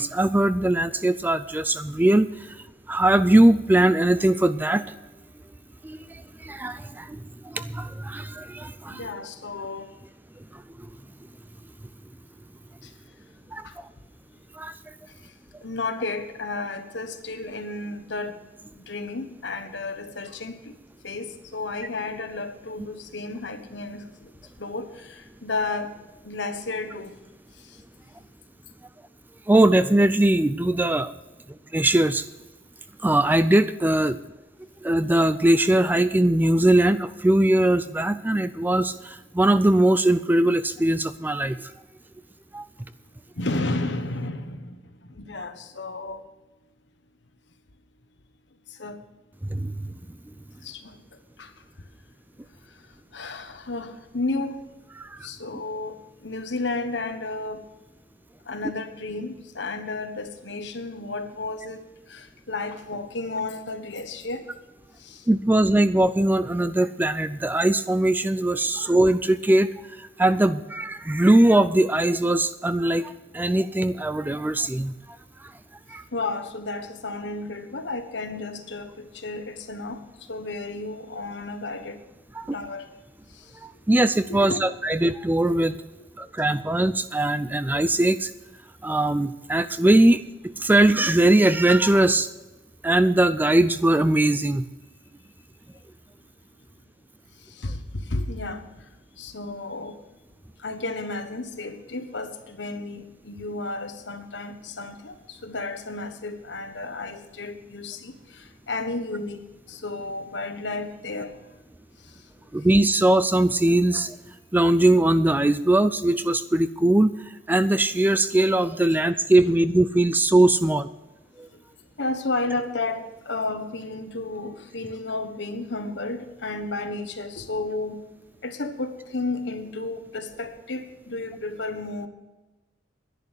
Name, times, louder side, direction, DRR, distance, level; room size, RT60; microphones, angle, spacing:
voice 1, 0.0-2.6 2.9-4.9 5.8-9.0 10.5-10.9 13.5-13.9 14.6-14.7 29.5-31.1 31.7-32.2 33.0-34.2 34.8-41.7 42.5-42.6 49.5-49.9 55.0-55.3 65.3-75.0 75.9-76.0 82.3-82.6 83.6-85.8 86.2-88.3 88.8-90.2 90.6-92.3 92.8-94.7 112.5-114.2 114.5-117.1 117.5-120.9 121.4-121.5, right 1 dB, 10° right, 13 dB, 0.4 m, -21 dB
voice 2, 8.9-9.9 12.8-12.9 13.6-13.7 15.6-18.4 18.8-20.7 21.0-24.1 24.6-25.9 26.2-27.1 27.7-27.8 43.4-46.2 48.7-49.0 50.6-51.0 51.4-51.5 53.1-54.6 55.2-57.6 58.5-61.8 62.1-64.4 65.0-65.3 76.1-80.0 80.3-82.0 82.5-82.9 83.3-83.5 84.3-84.6 97.5-98.7 99.2-100.0 100.6-109.4 109.7-111.3 122.0-128.0 128.4-132.1, left 3 dB, 70° left, 8 dB, 1.3 m, -32 dB
11.0 x 10.5 x 6.4 m, 1.1 s
head